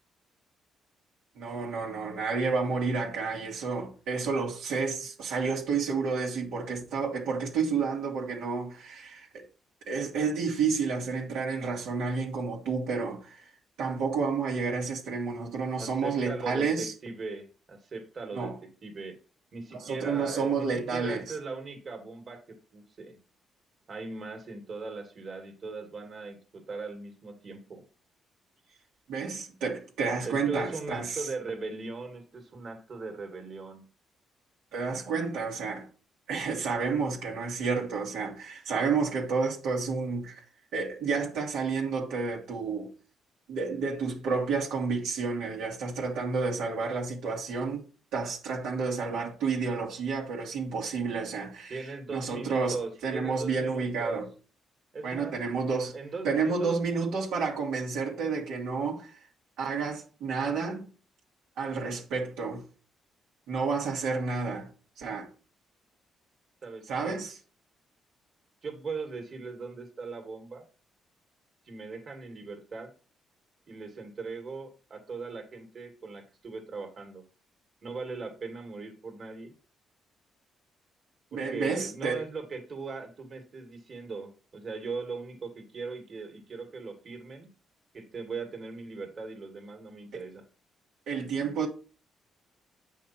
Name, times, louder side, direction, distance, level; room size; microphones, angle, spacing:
voice 1, 1.4-9.5 9.9-13.4 13.8-16.9 18.3-18.6 19.7-21.2 29.1-31.3 34.7-35.9 36.3-40.4 40.7-42.9 43.5-47.8 48.1-51.8 52.1-52.7 53.0-54.3 55.0-55.9 56.2-59.2 59.6-60.9 61.6-62.6 63.5-64.7 65.0-65.3 66.9-67.4 81.3-82.2 91.1-91.7, right 5 dB, 80° right, 2.3 m, -30 dB
voice 2, 15.8-19.2 19.5-23.2 23.9-27.8 30.2-33.8 51.7-54.2 54.9-55.4 55.9-56.8 66.6-67.2 68.6-70.7 71.7-72.9 73.7-77.2 77.8-79.5 81.3-87.5 87.9-90.4, right 4 dB, 45° right, 2.4 m, -39 dB
8.5 x 5.8 x 4.4 m
cardioid pair, 90°, 0 cm